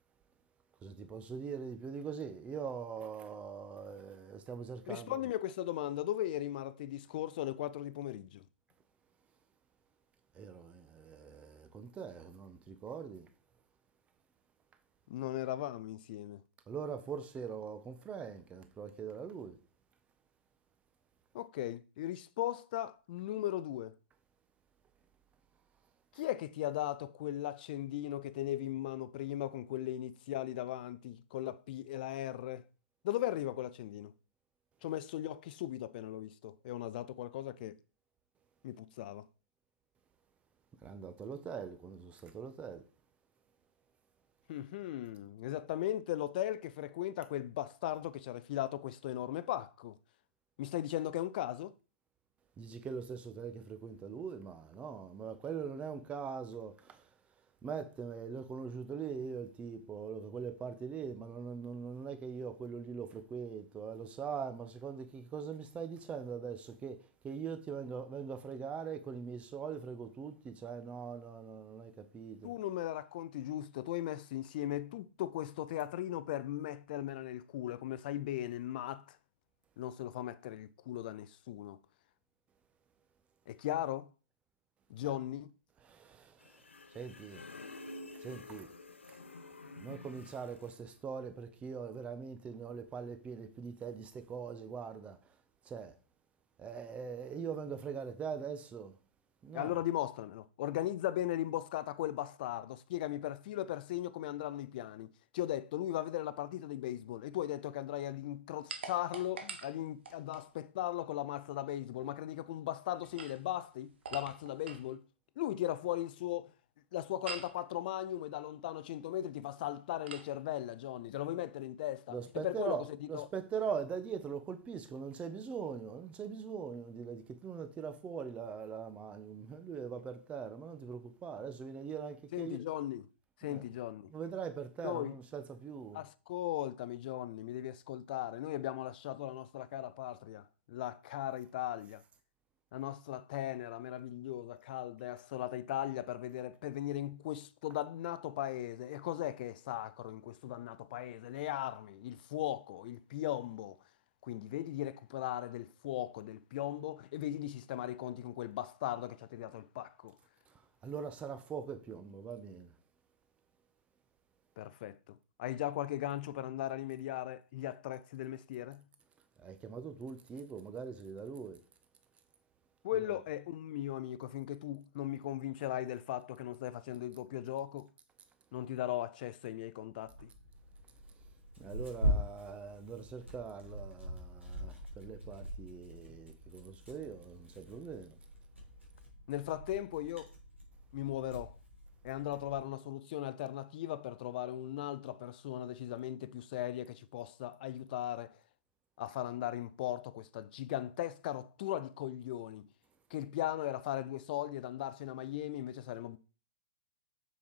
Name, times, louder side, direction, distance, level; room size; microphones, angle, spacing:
voice 1, 0.8-5.2 10.3-13.3 16.7-19.6 40.8-42.8 52.6-57.1 57.6-72.5 85.8-87.4 88.1-88.7 89.1-89.2 89.8-95.2 95.6-95.9 96.6-99.0 99.4-99.7 122.1-132.6 133.5-133.6 134.1-136.0 160.5-162.7 169.4-171.6 172.9-173.2 181.6-188.2, right 6 dB, 20° right, 1.2 m, -42 dB
voice 2, 4.9-8.4 15.1-16.4 21.3-23.9 26.1-32.6 33.0-34.1 34.8-37.8 38.6-39.3 44.5-50.0 50.6-51.7 72.4-79.2 79.8-81.8 83.5-84.1 84.9-85.5 99.5-105.1 105.3-115.0 115.4-116.5 116.9-122.2 122.4-122.8 123.1-123.3 132.3-133.0 133.4-134.1 134.8-135.1 135.9-142.0 142.7-153.8 154.2-160.2 164.6-168.8 172.8-177.9 178.5-180.3 189.3-190.3 190.9-191.6 192.0-198.4 199.0-202.7 203.1-206.2, left 13 dB, 50° left, 0.6 m, -38 dB
sound 1, 86.4-90.8, left 2 dB, 80° left, 0.9 m, -49 dB
sound 2, 108.7-110.5 112.9-114.9 117.2-117.6 120.1-120.3, right 5 dB, 65° right, 1.4 m, -45 dB
Tearing, 180.0-192.6, equal, 90° right, 4.0 m, -41 dB
7.1 x 7.0 x 4.7 m
figure-of-eight pair, 105°, 6 cm